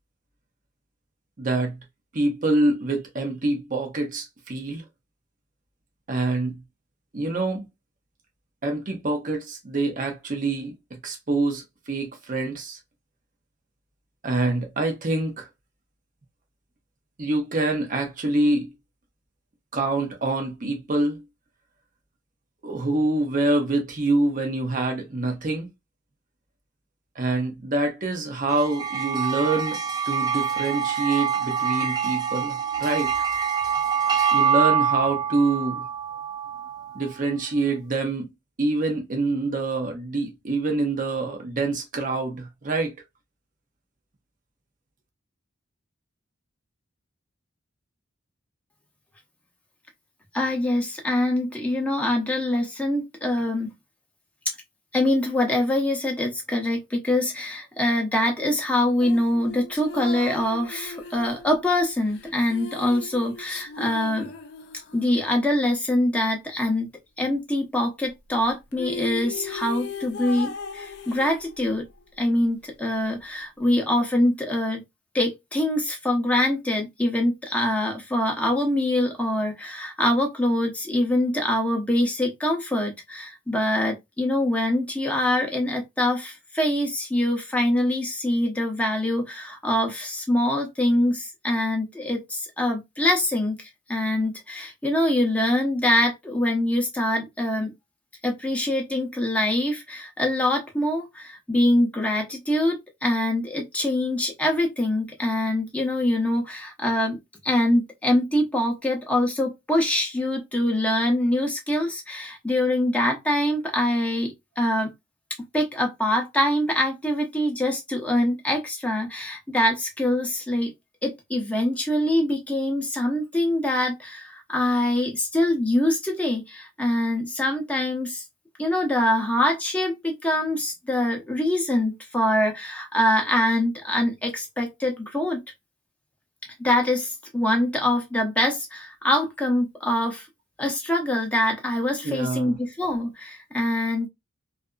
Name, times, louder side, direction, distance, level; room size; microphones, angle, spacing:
voice 1, 1.4-1.8 2.1-4.8 6.1-6.6 7.1-7.7 8.6-10.7 11.0-12.8 14.2-15.5 17.2-18.7 19.7-21.2 22.6-25.7 27.2-29.8 30.1-33.1 34.3-35.8 36.9-38.3 38.6-42.9 142.0-142.5, right 2 dB, 40° right, 0.7 m, -26 dB
sound 1, 28.5-37.1, right 7 dB, 20° right, 0.3 m, -25 dB
voice 2, 50.3-53.7 54.9-64.3 64.9-66.9 67.2-71.9 72.2-74.8 75.1-97.7 98.2-107.2 107.4-114.9 115.5-120.7 121.0-128.2 128.6-135.4 136.6-140.3 140.6-144.1, left 1 dB, 5° left, 0.7 m, -24 dB
sound 2, 59.0-65.2 68.4-68.5 68.7-71.9, left 4 dB, 55° left, 0.4 m, -37 dB
2.6 x 2.4 x 2.2 m
head